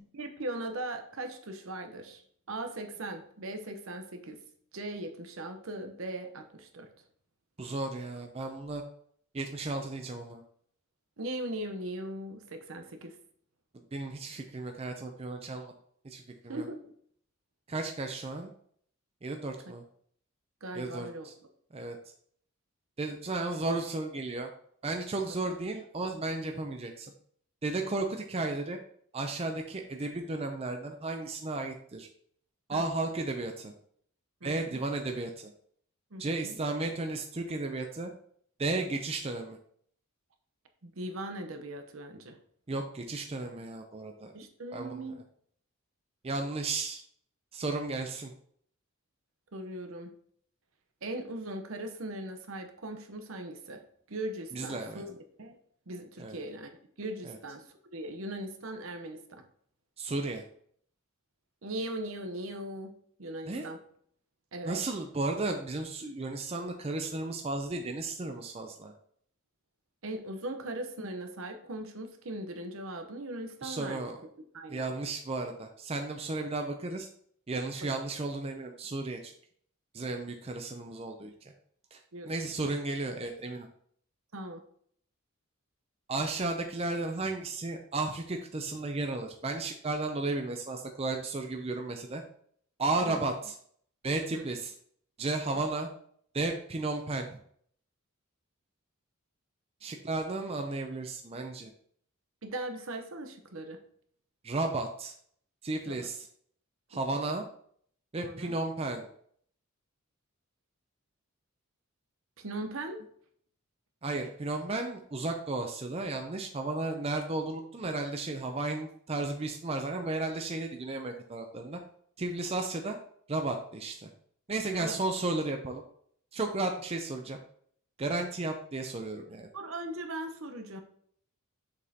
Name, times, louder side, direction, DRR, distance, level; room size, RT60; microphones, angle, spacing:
voice 1, 0.1-2.2 2.5-4.4 4.7-6.9 11.2-13.2 16.5-16.8 19.7-19.8 20.6-21.3 32.7-32.8 34.4-34.8 36.1-36.6 40.8-42.4 44.3-45.2 49.5-50.1 51.0-53.8 54.1-55.6 55.9-56.7 57.0-59.4 61.6-62.9 63.2-63.8 64.5-64.8 70.0-74.1 74.5-74.9 82.1-82.3 84.3-84.6 93.1-93.2 94.3-94.4 102.4-103.8 105.9-106.0 108.2-108.5 112.4-113.0 124.7-125.0 129.5-130.8, right 1 dB, 70° right, 6 dB, 0.8 m, -39 dB
voice 2, 7.6-8.8 9.3-10.4 13.9-15.7 16.0-16.7 17.7-18.5 19.2-19.8 20.7-21.3 21.7-22.0 23.0-24.5 24.8-27.1 27.6-28.8 29.1-32.1 32.7-33.7 34.4-35.5 36.2-38.1 38.6-39.6 42.7-44.3 44.7-45.0 46.2-47.0 47.5-48.3 54.5-55.0 56.2-56.4 57.2-57.4 60.0-60.4 63.5-63.7 64.6-68.9 73.6-74.2 74.7-77.1 77.5-79.3 79.9-81.5 81.9-83.7 86.1-92.2 92.8-93.5 94.0-94.7 95.2-95.9 96.3-97.3 99.8-101.7 104.4-105.1 105.6-106.3 106.9-107.4 108.1-109.1 114.0-121.8 122.2-123.0 123.3-124.1 124.5-125.8 126.3-127.4 128.0-129.5, right 2 dB, 25° right, 4 dB, 0.5 m, -34 dB
6.6 x 5.3 x 2.8 m, 0.62 s
head